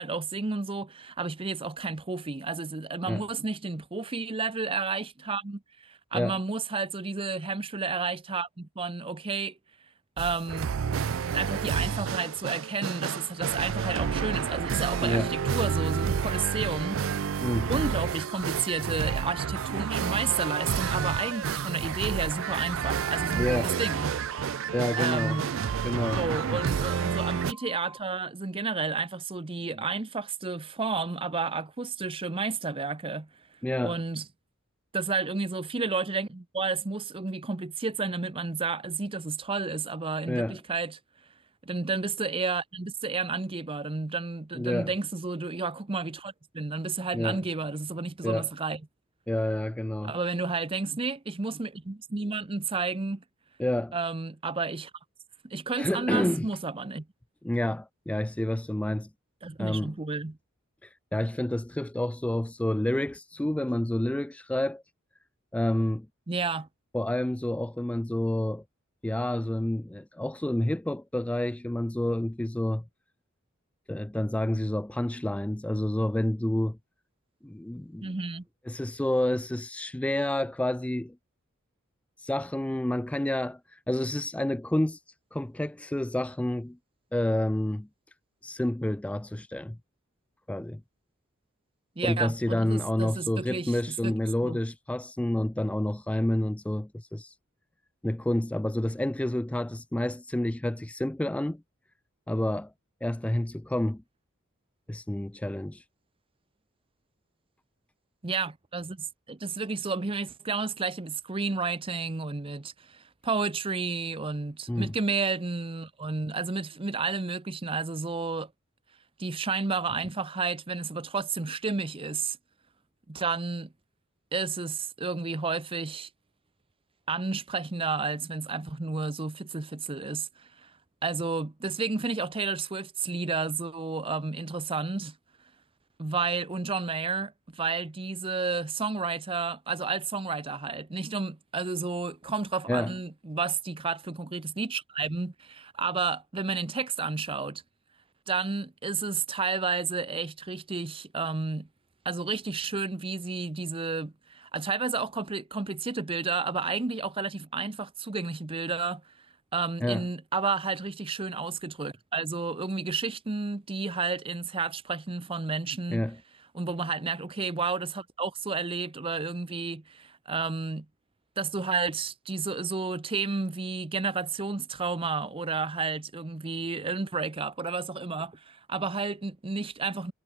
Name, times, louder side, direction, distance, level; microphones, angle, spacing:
voice 1, 0.0-9.6 10.2-10.7 11.3-17.0 17.7-24.1 25.0-25.5 26.1-33.3 33.8-34.2 34.9-41.0 41.6-48.8 50.0-53.2 53.9-54.9 55.4-57.1 59.4-60.4 66.3-66.7 78.0-78.4 92.0-94.2 94.4-94.6 108.2-118.5 119.2-122.4 123.1-123.7 124.3-126.1 127.1-130.7 131.0-135.2 136.0-147.6 148.3-151.7 152.0-159.0 159.5-166.0 166.5-170.9 171.4-180.1, right 4 dB, 25° right, 0.7 m, -31 dB
sound 1, 10.2-27.5, right 7 dB, 65° right, 0.4 m, -30 dB
voice 2, 15.0-15.3 17.4-17.7 23.4-23.7 24.7-25.4 25.8-26.2 33.6-34.0 40.3-40.6 44.5-44.9 47.1-47.4 48.2-48.5 49.3-50.2 53.6-54.0 55.8-56.5 57.4-59.1 59.6-60.0 60.8-64.8 65.5-66.1 66.9-68.6 69.0-72.8 73.9-76.8 77.4-78.1 78.7-81.2 82.2-85.0 85.3-86.8 87.1-87.9 88.4-89.8 90.5-90.8 92.0-97.3 98.0-101.6 102.3-102.7 103.0-104.0 104.9-105.8 114.7-114.9 142.7-142.9 159.8-160.0 165.9-166.2, left 1 dB, 5° left, 0.3 m, -29 dB
sound 2, 17.4-28.0, right 2 dB, 10° right, 2.7 m, -48 dB
head